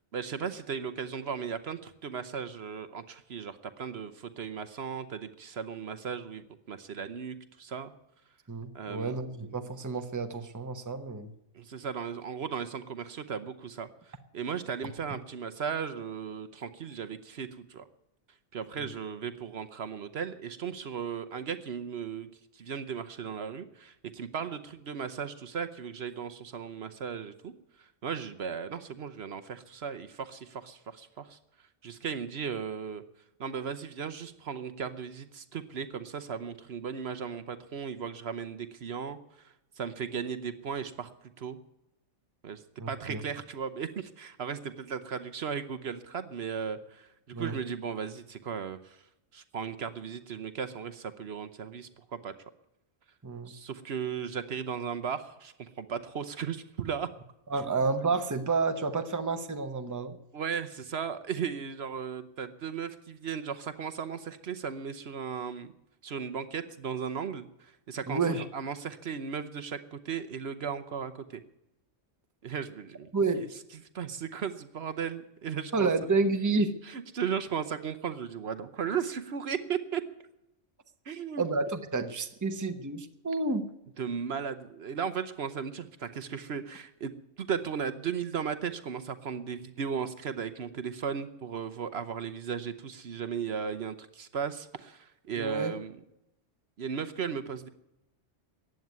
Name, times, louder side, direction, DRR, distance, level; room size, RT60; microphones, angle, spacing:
voice 1, 0.1-7.9 8.7-9.1 11.5-17.9 18.5-27.5 27.8-31.4 31.8-33.0 33.4-41.1 41.4-41.6 42.4-49.0 49.3-52.3 53.5-57.1 57.6-57.9 60.3-65.7 66.0-68.2 68.5-71.4 72.4-73.1 73.9-75.9 76.8-80.0 81.1-81.4 84.0-87.1 87.4-96.0 96.8-97.7, right 7 dB, 60° right, 12 dB, 1.1 m, -36 dB
voice 2, 8.5-11.3 18.8-18.9 42.8-43.2 47.3-47.6 53.2-53.5 57.5-60.2 68.1-68.4 73.1-73.5 75.7-76.7 81.4-83.7 95.4-95.7, right 3 dB, 15° right, 8 dB, 0.9 m, -30 dB
15.0 x 9.3 x 9.4 m, 0.88 s
omnidirectional pair, 1.2 m